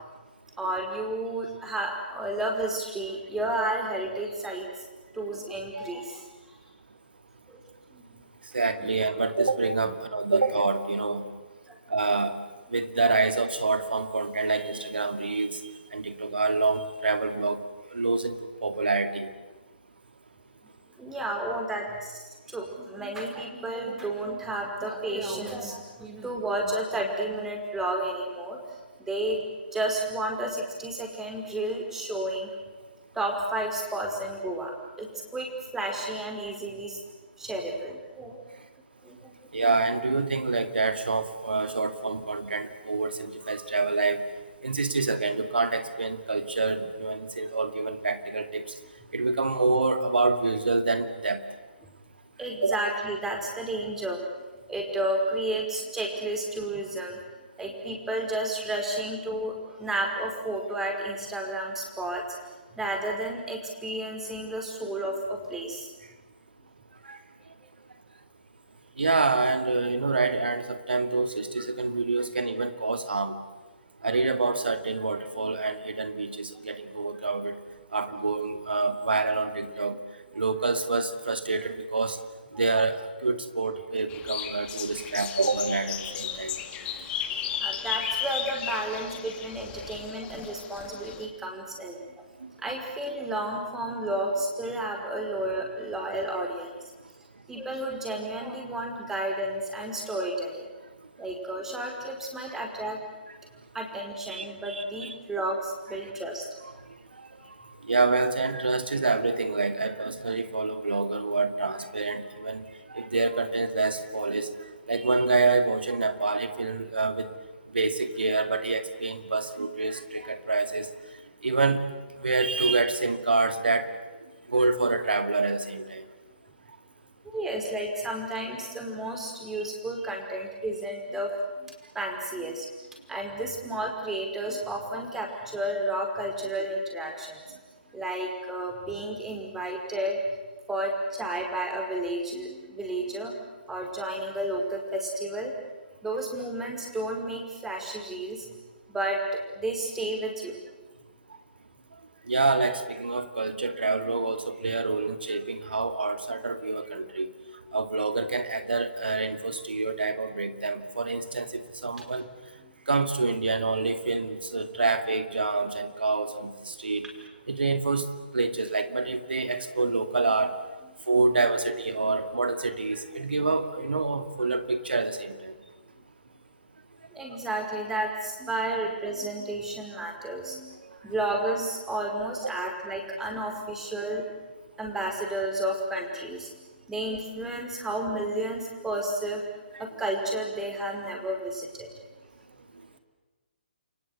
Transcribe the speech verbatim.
or you ha- uh, love history, here are heritage sites tours in Greece. Exactly, and but this bring up another thought, you know, uh, with the rise of short form content like Instagram Reels and TikTok, our long travel blog losing popularity. Yeah, oh, that's true. Many people don't have the patience to watch a thirty minute vlog anymore. They just want a sixty second reel showing top five spots in Goa. It's quick, flashy, and easily s- shareable. Yeah, and do you think like that short, uh, short form content oversimplifies travel life? In sixty seconds, you can't explain culture, nuances, or given practical tips. It becomes more about visual than depth. Exactly, that's the danger. It uh, creates checklist tourism, like people just rushing to snap a photo at Instagram spots rather than experiencing the soul of a place. Yeah, and uh, you know, right, and sometimes those sixty second videos can even cause harm. I read about certain waterfall and hidden beaches getting overcrowded after going uh, viral on TikTok. Locals was frustrated because their cute sport uh, become a tourist trap overnight at the same time. Uh, that's where the balance between entertainment and responsibility comes in. I feel long form vlogs still have a loyal, loyal audience. People who genuinely want guidance and storytelling. Like uh, short clips might attract attention, but deep vlogs build trust. Yeah, well, and trust is everything. Like I personally follow bloggers who are transparent, even if their content is less polished. Like one guy I watched in Nepal, he filmed uh, with basic gear, but he explained bus routes, ticket prices, even where to get SIM cards that gold for a traveler at the same time. Yes, like sometimes the most useful content isn't the fanciest, and these small creators often capture raw cultural interactions, like uh, being invited for chai by a village, villager or joining a local festival. Those moments don't make flashy reels, but they stay with you. Yeah, like speaking of culture, travel vlog also play a role in shaping how outsiders view a country. A vlogger can either uh, reinforce stereotype or break them. For instance, if someone comes to India and only films uh, traffic jams and cows on the street, it reinforces places. Like, but if they explore local art, food diversity, or modern cities, it give a you know a fuller picture at the same time. Exactly, that's why representation matters. Vloggers almost act like unofficial ambassadors of countries. They influence how millions perceive a culture they have never visited.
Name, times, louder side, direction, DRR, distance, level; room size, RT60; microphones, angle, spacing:
voice 1, 0.6-4.7 5.1-6.2 7.5-7.6 7.9-8.0 11.7-11.8 21.0-28.6 29.1-29.4 29.7-32.5 33.1-34.7 35.0-37.0 37.4-38.4 39.0-39.3 52.4-54.3 54.7-57.2 57.6-62.2 62.8-65.9 87.6-92.0 92.6-96.7 97.5-100.6 101.2-103.0 103.7-106.5 127.2-131.3 131.6-132.7 133.1-137.4 137.9-140.2 140.7-143.3 143.7-145.5 146.0-148.5 148.9-150.6 177.1-184.2 184.8-186.5 186.9-189.4 189.8-191.9, right 1 dB, 5° right, 1 dB, 5.2 m, -32 dB
voice 2, 8.5-11.2 11.9-12.3 12.7-15.6 15.9-17.6 17.9-19.3 39.5-44.2 44.6-48.6 49.1-51.4 52.6-52.8 67.1-67.2 69.0-73.4 74.0-77.6 77.9-80.0 80.3-82.2 82.5-86.6 92.4-92.5 104.3-105.1 106.6-106.7 107.2-107.3 107.9-112.6 112.9-114.5 114.9-117.3 117.7-120.9 121.4-121.8 122.2-123.9 124.5-126.0 152.3-157.3 157.7-162.2 162.9-167.1 167.5-168.1 168.3-170.6 171.1-175.5 189.7-189.8, right 3 dB, 70° right, 9 dB, 2.4 m, -27 dB
sound 1, 84.1-91.3, left 9 dB, 20° left, 2.1 m, -35 dB
29.5 x 24.0 x 8.3 m, 1.2 s
figure-of-eight pair, 130°, 6 cm